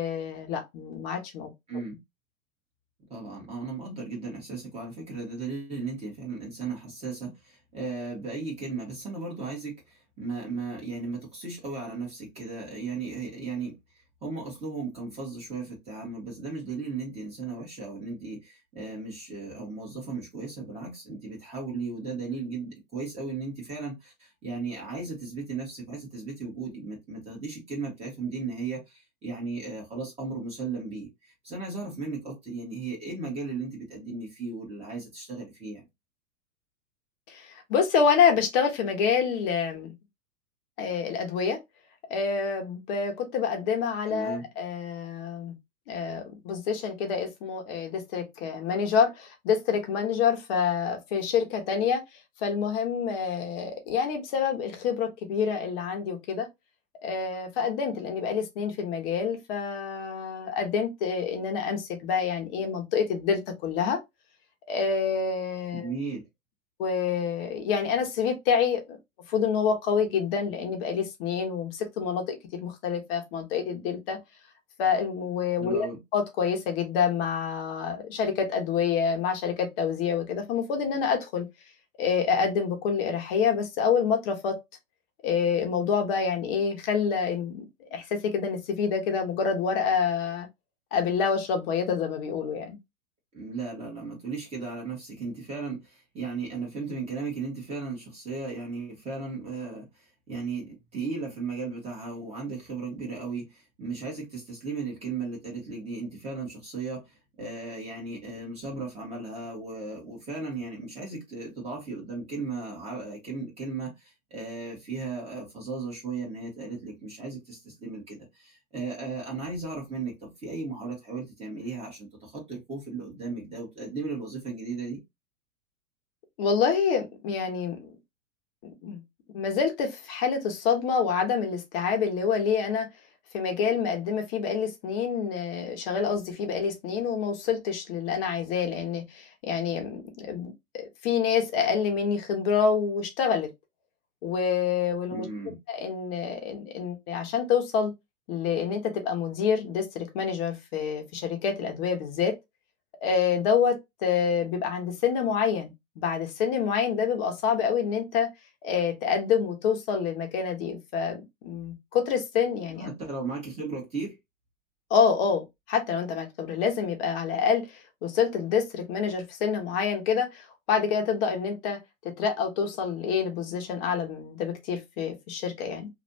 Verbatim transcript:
آآ لأ، ما عادش موجود. إمم. طبعًا آه، أنا مقدّر جدًا إحساسِك، وعلى فكرة ده دليل إن أنتِ فعلًا إنسانة حسّاسة آآ بأي كلمة، بس أنا برضه عايزِك ما ما يعني ما تقسيش أوي على نَفْسِك كده، يعني آآ يعني هم أصلهم كان فَظ شوية في التعامل، بس ده مش دليل إن أنتِ إنسانة وِحشة أو إن أنتِ آآ مش أو موظفة مش كويسة، بالعكس أنتِ بتحاولي وده دليل جد كويس أوي إن أنتِ فعلًا يعني عايزة تثبتي نَفْسِك وعايزة تثبتي وجودِك، ما ت ما تاخديش الكلمة بتاعتهم دي إن هي يعني آآ خلاص أمر مُسلَّم بيه. بس أنا عايز أعرف منِّك أكتر يعني هي إيه المجال اللي أنتِ بتقدّمي فيه واللي عايزة تشتغلي فيه يعني؟ بُص، هو أنا باشتغل في مجال آمم، آآ الأدوية، آآ ب كنت باقدّمها على تمام، آمم، آآ position كده اسمه آآ district manager district manager ف في شركة تانية، فالمهم آه، يعني بسبب الخبرة الكبيرة اللي عندي وكده، آآ فقدّمت لإني بقى لي سنين في المجال، فقدّمت إن أنا أمسك بقى يعني إيه منطقة الدلتا كلّها، آآ جميل، ويعني أنا الCV بتاعي المفروض إن هو قوي جدًا، لإني بقى لي سنين ومسكت مناطق كتير مختلفة في منطقة الدلتا، فالم و حلو وليّا أوي، علاقات كويسة جدًا مع شركات أدوية، مع شركات توزيع وكده، فالمفروض إن أنا أدخل آآ أقدّم بكل أريحية، بس أول ما اترفضت آآ الموضوع بقى يعني إيه، خلّى إن إحساسي كده إن الCV ده كده مجرد ورقة أبلّها واشرب مَيّتها زي ما بيقولوا يعني. لا، لا، لا، ما تقوليش كده على نَفْسِك، أنتِ فعلًا يعني أنا فهمت من كلامِك إن أنتِ فعلًا شخصية يعني فعلًا آآ، يعني تقيلة في المجال بتاعها وعندِك خبرة كبيرة أوي، مش عايزِك تستسلمي للكلمة اللي اتقالت لِك دي، أنتِ فعلًا شخصية آآ، يعني آآ، مثابرة في عملها و وفعلًا يعني مش عايزِك ت تضعفي قدّام كلمة ع كلم كلمة آآ، فيها فظاظة شوية إن هي اتقالت لِك، مش عايزِك تستسلمي لكده. آآ آآ أنا عايز أعرف منِّك طَب في أي محاولات حاولتِ تعمليها عشان تتخطّي الخوف اللي قدّامِك ده وتقدّمي للوظيفة الجديدة دي؟ والله يعني إمم، ما زلت في حالة الصدمة وعدم الاستيعاب اللي هو ليه أنا في مجال مقدّمة فيه بقى لي سنين آه، شغّالة قصدي فيه بقى لي سنين وما وصلتش للي أنا عايزاه، لإن يعني آمم، في ناس أقل منّي خبرة واشتغلت، و والمشكلة إمم، إن إن إن عشان توصل لإن أنت تبقى مدير district manager في في شركات الأدوية بالذات آآ دوّة بيبقى عند سِن معيّن، بعد السِن المعيّن ده بيبقى صعب أوي إن أنت آآ تقدّم وتوصل للمكانة دي، ف من كتر السِن يعني حتى لو معاكِ خبرة كتير؟ آه، آه، حتى لو أنت معاك خبرة لازم يبقى على الأقل وصلت لdistrict manager في سِن معيّن كده، وبعد كده تبدأ إن أنت تترقّى وتوصل لإيه لposition أعلى من ده بكتير في في الشركة يعني.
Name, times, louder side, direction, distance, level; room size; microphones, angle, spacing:
voice 1, 0.0-1.5 37.3-39.9 40.8-41.6 42.1-45.5 45.9-52.0 52.4-56.5 57.0-64.0 64.7-65.9 66.8-69.0 69.3-74.2 74.8-75.9 76.1-81.5 82.0-84.6 85.2-90.5 90.9-92.8 126.4-128.0 128.6-129.0 129.3-132.9 133.3-143.5 144.2-145.2 145.7-147.9 148.3-152.3 153.0-158.3 158.6-162.9 164.9-175.9, left 6 dB, 40° left, 1.0 m, -27 dB
voice 2, 1.7-2.0 3.1-13.7 14.2-35.8 44.1-44.5 65.7-66.2 75.6-76.0 93.3-99.9 100.3-125.0 145.1-145.6 162.8-164.2, right 4 dB, 15° right, 1.5 m, -36 dB
3.2 x 2.6 x 2.6 m
hypercardioid pair, 135°, 45 cm